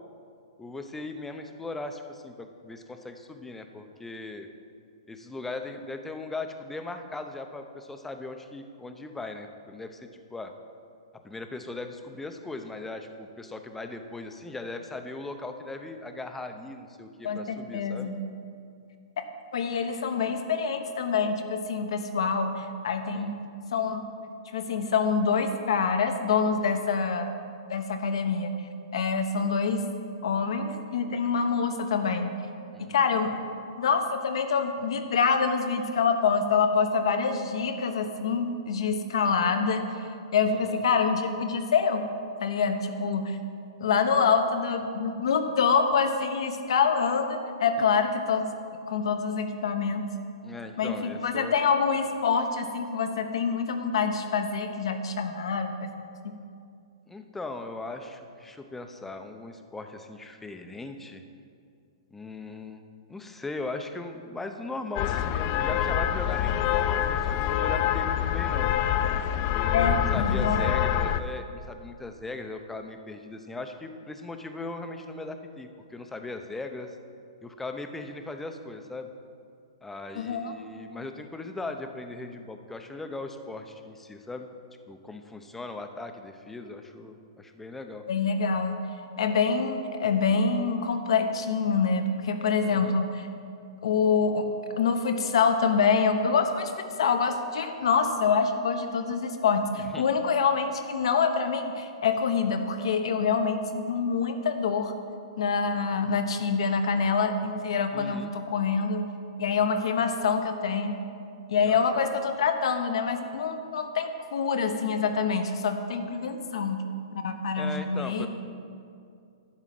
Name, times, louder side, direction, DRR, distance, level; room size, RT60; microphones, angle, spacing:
voice 1, 0.6-4.5 5.1-10.5 11.2-18.1 23.1-23.3 32.7-33.1 50.4-51.5 57.1-61.2 62.1-62.8 63.1-68.7 69.5-77.0 77.4-79.1 79.8-84.5 84.9-88.0 92.7-93.0 99.9-100.0 107.9-108.3 111.6-111.8 117.6-118.3, left 2 dB, 10° left, 6 dB, 0.7 m, -39 dB
voice 2, 17.2-18.2 19.5-23.4 23.7-24.0 24.5-27.3 27.7-28.5 28.9-29.8 30.2-32.3 32.8-33.4 33.8-39.9 40.3-42.0 42.4-43.4 43.8-48.5 48.9-50.0 50.8-55.9 56.2-56.3 69.7-70.6 80.2-80.5 88.1-88.8 89.2-93.3 93.8-94.5 94.8-96.7 97.0-104.9 105.4-109.0 109.4-111.0 111.5-116.8 117.1-118.3, left 5 dB, 70° left, 7 dB, 1.0 m, -26 dB
city ambiance from cathedral tower, 65.0-71.2, left 10 dB, 40° left, 0.4 m, -26 dB
11.5 x 4.9 x 7.6 m, 2.4 s
hypercardioid pair, 125°, 3 cm